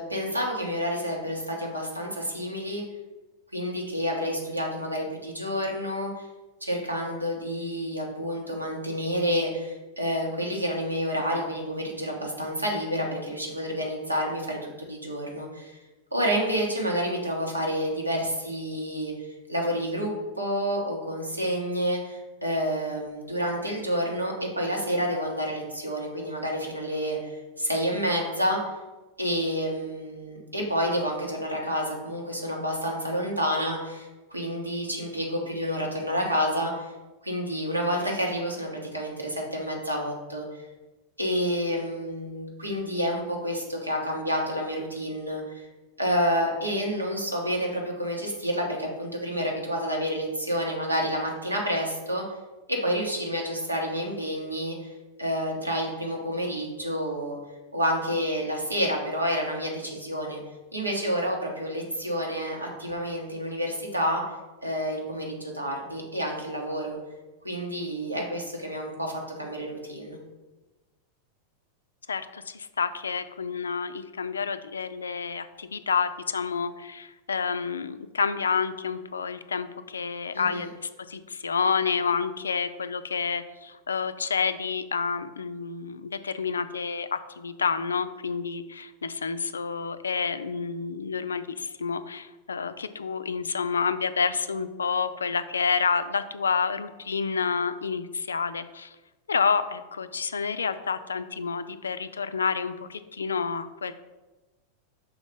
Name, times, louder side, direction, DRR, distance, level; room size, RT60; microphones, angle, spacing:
voice 1, 0.0-2.8 3.5-6.3 6.6-15.7 16.1-19.1 19.5-27.3 27.6-28.6 29.2-36.9 37.2-40.4 41.2-45.7 46.0-52.2 52.7-54.9 55.2-57.4 57.7-60.4 60.7-64.2 64.6-67.0 67.4-69.1 69.4-70.2 80.3-80.7, equal, 85° right, -1 dB, 1.3 m, -29 dB
voice 2, 72.1-98.9 99.3-103.9, left 5 dB, 70° left, 11 dB, 0.3 m, -29 dB
5.7 x 4.1 x 5.3 m, 1.1 s
figure-of-eight pair, 90°, 0 cm